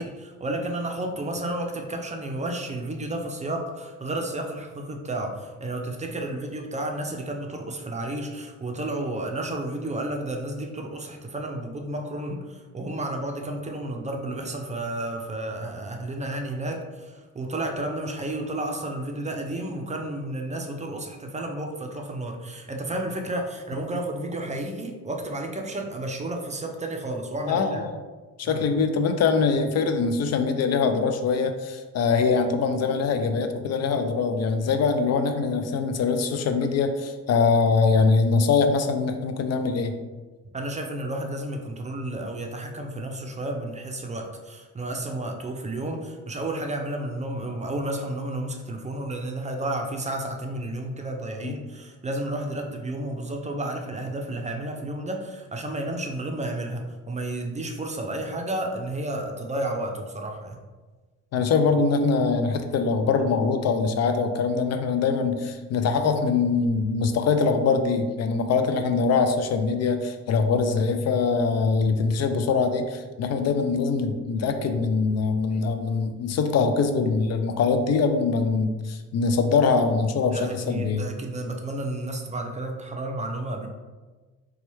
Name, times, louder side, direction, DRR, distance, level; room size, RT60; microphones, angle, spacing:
voice 1, 0.0-27.8 28.4-28.6 40.5-60.6 80.1-83.7, right 1 dB, 25° right, 3 dB, 0.5 m, -32 dB
voice 2, 27.5-28.0 28.4-39.9 51.4-51.5 61.3-81.0, left 4 dB, 60° left, 7 dB, 0.4 m, -23 dB
4.1 x 2.3 x 3.1 m, 1.3 s
cardioid pair, 90°, 30 cm